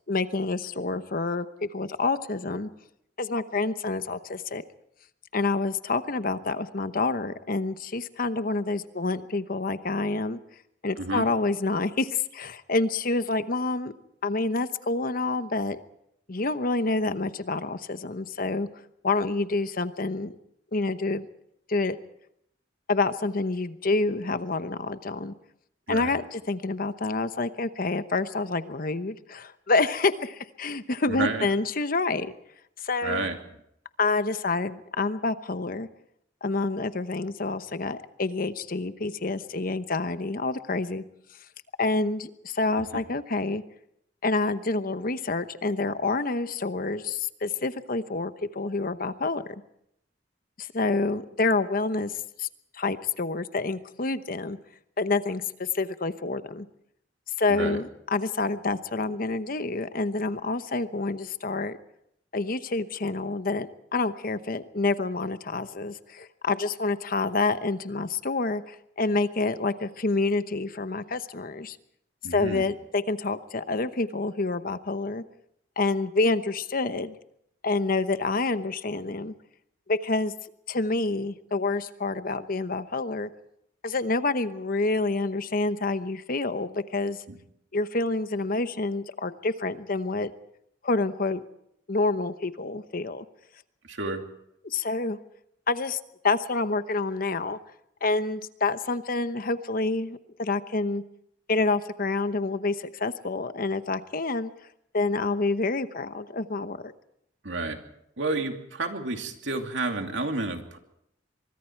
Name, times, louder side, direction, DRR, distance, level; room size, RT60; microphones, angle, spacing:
voice 1, 0.1-2.7 3.2-4.6 5.3-10.4 10.8-13.9 14.2-15.8 16.3-18.7 19.0-20.4 20.7-21.3 21.7-22.0 22.9-25.3 25.9-32.3 32.8-33.3 34.0-35.9 36.4-41.0 41.8-43.6 44.2-49.4 50.6-52.1 52.4-52.5 52.8-54.6 55.0-56.7 57.4-61.8 62.3-71.8 72.3-75.2 75.8-77.1 77.6-79.3 79.9-80.3 80.7-83.3 83.8-87.2 87.7-90.3 90.8-91.4 91.9-93.2 94.6-95.2 95.7-96.0 96.2-97.6 98.0-101.0 101.5-104.5 104.9-106.9, left 3 dB, 50° left, 11 dB, 0.9 m, -28 dB
voice 2, 11.0-11.3 25.9-26.1 31.1-31.5 33.0-33.4 57.5-57.8 72.2-72.6 87.3-87.4 93.9-94.2 107.4-107.8 108.2-110.8, right 3 dB, 70° right, 4 dB, 2.6 m, -30 dB
24.5 x 23.0 x 4.6 m, 0.75 s
head